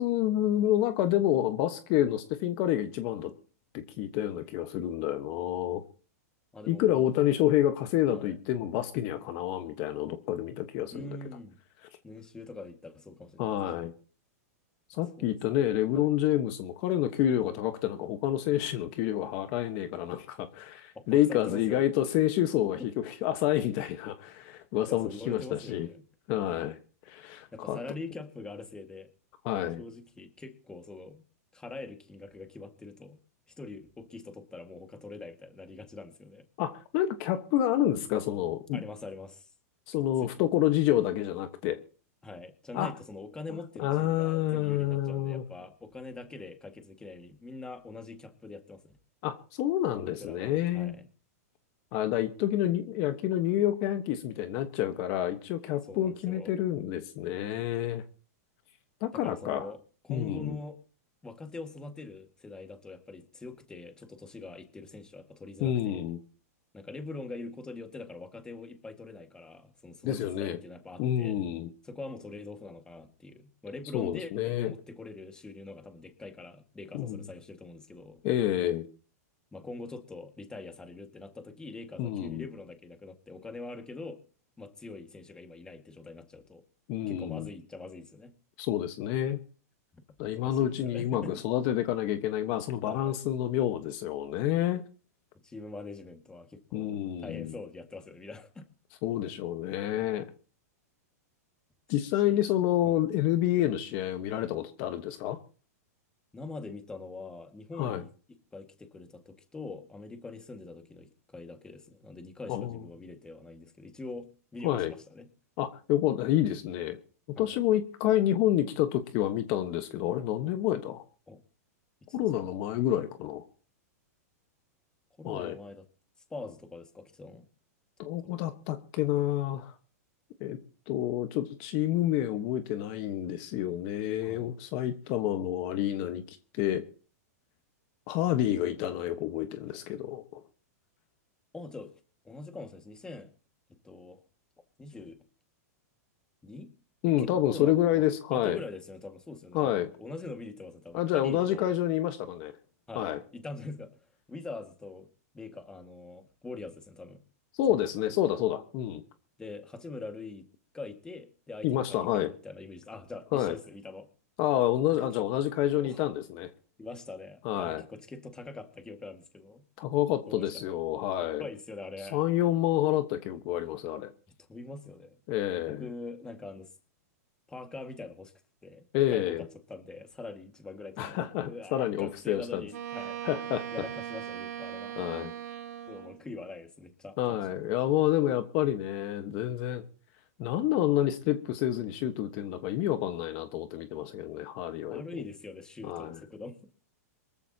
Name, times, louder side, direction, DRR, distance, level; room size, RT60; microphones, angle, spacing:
voice 1, 0.0-3.3 3.7-5.8 6.7-11.1 13.4-13.9 14.9-25.9 26.3-26.8 27.1-27.8 29.4-29.8 36.6-38.8 39.9-41.8 42.7-42.9 43.8-45.4 49.2-50.9 51.9-58.0 59.0-59.7 60.1-60.6 65.6-66.2 70.0-70.6 71.0-71.7 73.9-74.7 76.9-77.2 78.2-78.9 82.0-82.5 86.9-87.5 88.6-89.4 90.2-94.8 96.7-97.5 99.0-100.3 101.9-105.4 107.8-108.0 112.5-112.8 114.6-114.9 115.6-117.0 117.4-121.0 122.1-123.4 125.2-125.5 128.0-129.7 130.4-130.6 130.9-136.8 138.1-140.4 147.0-148.6 149.5-149.9 150.9-152.5 152.9-153.2 157.6-159.0 161.6-162.3 163.3-163.5 164.4-166.5 167.4-167.8 169.8-171.5 172.1-174.1 175.3-175.9 178.9-179.4 181.0-182.7 183.2-183.7 185.0-185.3 187.2-189.8 190.4-195.0 195.8-196.2, left 12 dB, 40° left, 8 dB, 1.2 m, -28 dB
voice 2, 6.5-7.1 8.1-8.4 10.9-11.6 12.0-13.5 13.8-13.9 15.2-15.4 15.9-16.1 21.0-21.9 22.7-22.9 24.9-26.0 27.5-29.1 29.8-31.2 31.5-33.2 33.6-36.4 38.7-39.5 40.2-40.3 42.2-49.0 50.2-51.1 55.9-56.5 59.1-59.8 60.0-60.8 61.2-66.1 66.7-71.5 71.8-78.2 79.5-84.2 84.6-86.6 87.1-88.3 89.9-91.4 92.9-93.2 95.4-98.7 102.2-102.4 102.8-103.0 106.3-108.1 108.5-115.3 117.4-117.6 121.3-121.4 122.2-122.5 125.2-125.9 126.3-127.5 128.1-128.4 134.2-134.5 141.5-141.9 142.2-143.3 143.7-144.2 144.8-145.2 146.4-146.7 147.2-148.0 148.3-149.7 150.0-151.7 152.9-155.1 155.3-157.2 159.4-160.5 160.7-164.1 164.9-165.0 165.8-166.0 166.8-169.6 170.3-170.6 171.4-172.3 174.5-175.2 175.8-176.7 177.5-178.3 178.6-178.8 179.1-183.2 183.7-185.0 185.9-187.7 194.9-196.6, left 3 dB, 10° left, 6 dB, 1.8 m, -44 dB
Wind instrument woodwind instrument, 182.7-186.2, right 10 dB, 80° right, 6.3 m, -39 dB
23.5 x 14.0 x 2.8 m, 0.38 s
hypercardioid pair, 150°, 9 cm